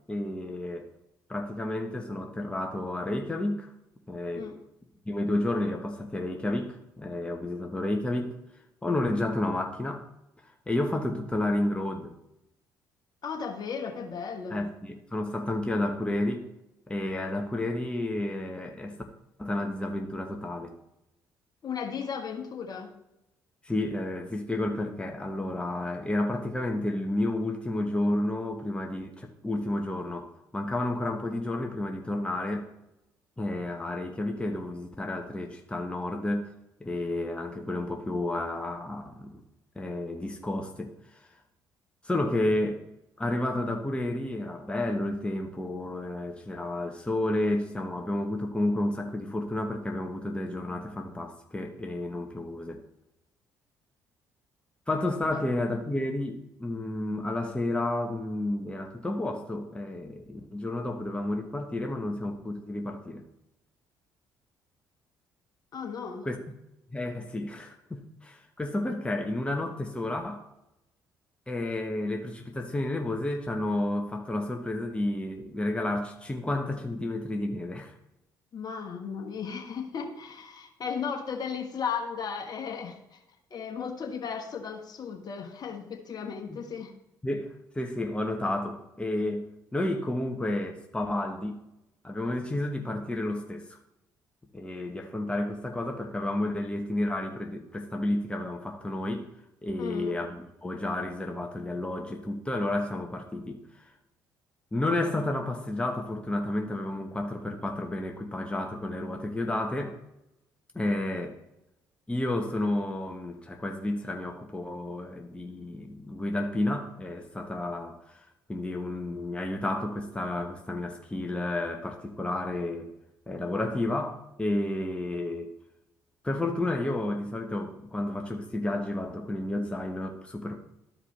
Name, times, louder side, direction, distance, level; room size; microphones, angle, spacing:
voice 1, 0.1-0.9 1.3-3.7 4.1-4.5 5.0-8.4 8.8-10.0 10.4-12.1 14.5-16.5 16.9-19.0 19.4-20.7 23.6-32.7 33.4-36.5 36.8-39.4 39.7-41.3 42.0-42.8 43.2-52.8 54.9-63.3 66.2-66.4 66.9-70.4 71.5-78.0 86.5-86.6 87.2-89.4 89.7-91.6 92.0-93.8 94.5-99.3 99.6-103.9 104.7-110.0 110.7-111.4 112.1-122.9 123.3-125.5 126.2-130.6, left 1 dB, 10° left, 1.1 m, -31 dB
voice 2, 13.2-14.6 21.6-22.9 55.3-55.4 65.7-66.3 78.5-83.2 83.5-86.9 99.8-100.2, left 6 dB, 45° left, 1.3 m, -35 dB
13.0 x 4.9 x 3.3 m
hypercardioid pair, 50°, 9 cm